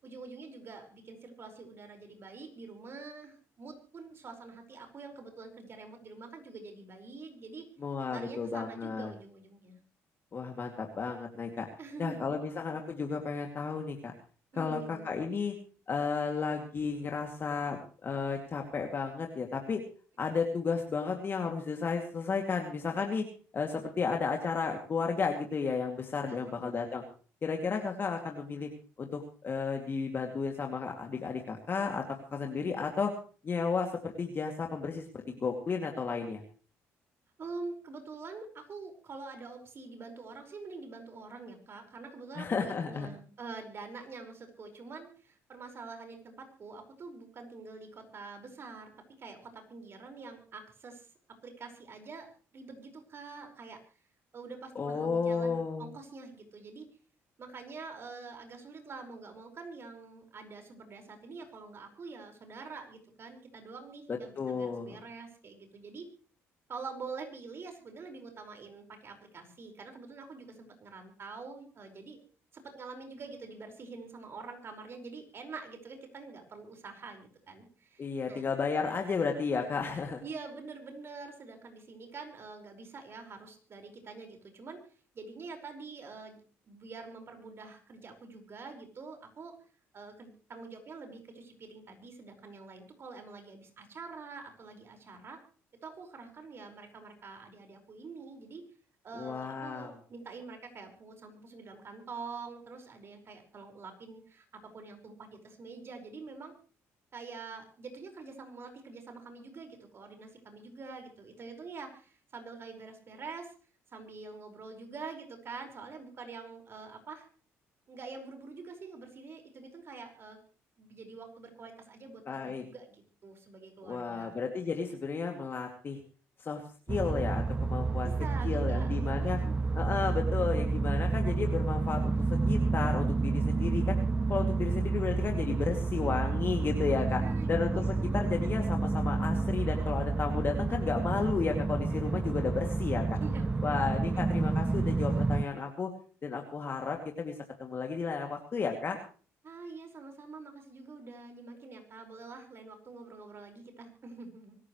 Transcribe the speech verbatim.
ujung-ujungnya juga bikin sirkulasi udara jadi baik di rumah, mood pun suasana hati aku yang kebetulan kerja remote di rumah kan juga jadi baik, jadi Wah, larinya betul ke sana juga banget. ujung-ujungnya. Wah, mantap banget nih, Kak. Nah, kalau misalkan aku juga pengen tahu nih, Kak, kalau Kakak Mhm. ini, eee, lagi ngerasa, eee, capek banget ya, tapi ada tugas banget nih yang harus selesai selesaikan. Misalkan nih, eee, seperti ada acara keluarga gitu ya yang besar yang bakal datang. Kira-kira Kakak akan memilih untuk, eee, dibantuin sama adik-adik Kakak atau Kakak sendiri atau nyewa seperti jasa pembersih seperti GoClean atau lainnya? Mmm, kebetulan aku kalau ada opsi dibantu orang sih mending dibantu orang ya, Kak, karena kebetulan aku nggak punya, eee, dananya maksudku. Cuman permasalahannya di tempatku, aku tuh bukan tinggal di kota besar, tapi kayak kota pinggiran yang akses aplikasi aja ribet gitu, Kak. Kayak, eee, udah pasti mahal di jalan Oh. ongkosnya gitu. Jadi makanya, eee, agak sulit lah mau nggak mau kan yang ada sumber daya saat ini ya kalau nggak aku ya saudara gitu kan, kita doang nih yang bisa Betul. beres-beres kayak gitu. Jadi kalau boleh pilih ya sebenarnya lebih ngutamain pakai aplikasi, karena kebetulan aku juga sempet ngerantau, eee, jadi sempet ngalamin juga gitu dibersihin sama orang kamarnya, jadi enak gitu kan, kita nggak perlu usaha gitu kan. Iya, Tuh. tinggal bayar aja berarti ya, Kak? Iya, bener bener, sedangkan di sini kan, eee, nggak bisa ya, harus dari kitanya gitu. Cuman jadinya ya tadi, eee, biar mempermudah kerja aku juga gitu, aku, eee, ken tanggung jawabnya lebih ke cuci piring tadi, sedangkan yang lain tuh kalau emang lagi habis acara atau lagi acara, itu aku kerahkan ya mereka-mereka adik-adik aku ini. Jadi, eee, aku Wow. mintain mereka kayak pungut sampah masukin dalam kantong, terus ada yang kayak tolong lapin apa pun yang tumpah di atas meja. Jadi memang kayak jatuhnya kerja sama melatih kerja sama kami juga gitu, koordinasi kami juga gitu. Hitung-hitung ya sambil kami beres-beres, sambil ngobrol juga gitu kan. Soalnya bukan yang, eee, apa, nggak yang buru-buru juga sih ngebersihinnya, hitung-hitung kayak, eee, jadi waktu berkualitas aja buat kami Baik. juga gitu sebagai Wah, keluarga. berarti jadi sebenarnya melatih soft skill ya atau kemampuan Bisa kecil yang di bisa. mana heeh, betul, yang di mana kan jadi bermanfaat untuk sekitar, untuk diri sendiri kan kalau untuk diri sendiri berarti kan jadi bersih, wangi gitu ya, Kak. Dan untuk sekitar jadinya sama-sama asri dan kalau ada tamu datang kan nggak malu ya, Kak, kondisi rumah juga udah bersih ya, Kak. Iya, Wah, ini Kak terima kasih udah jawab pertanyaan aku dan aku harap kita bisa ketemu lagi di lain waktu ya, Kak. ah, iya sama-sama, makasih juga udah nyimakin ya Kak. Bolehlah lain waktu ngobrol-ngobrol lagi kita.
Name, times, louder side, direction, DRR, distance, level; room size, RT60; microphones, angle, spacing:
voice 1, 0.0-7.7 8.1-9.8 11.8-12.8 14.5-15.2 26.3-26.7 37.4-48.9 49.2-51.1 51.4-52.3 52.5-53.8 54.3-56.9 57.4-66.1 66.7-72.2 72.5-78.5 80.2-84.8 85.1-86.4 86.7-89.5 89.9-95.4 95.8-98.6 99.0-106.5 107.1-113.5 113.9-117.3 117.9-120.4 120.8-124.3 128.0-129.9 137.1-138.2 138.5-139.3 143.2-143.7 144.1-144.2 149.4-154.6, right 4 dB, 45° right, 5 dB, 5.3 m, -46 dB
voice 2, 7.8-9.1 10.3-11.7 12.0-14.1 14.5-15.5 15.9-19.8 20.2-23.3 23.5-27.0 27.4-28.7 29.0-33.1 33.4-36.4 42.4-43.1 54.8-55.9 64.1-65.0 78.0-80.2 99.2-99.9 122.3-122.6 123.8-126.0 126.4-126.6 126.9-128.1 128.4-129.4 129.7-134.0 134.3-137.2 137.5-143.2 143.6-145.9 146.2-149.0, left 5 dB, 40° left, 2 dB, 2.6 m, -33 dB
sound 1, 126.9-145.5, right 3 dB, 20° right, 0.6 m, -30 dB
24.5 x 13.5 x 3.2 m, 0.39 s
cardioid pair, 90°, 6 cm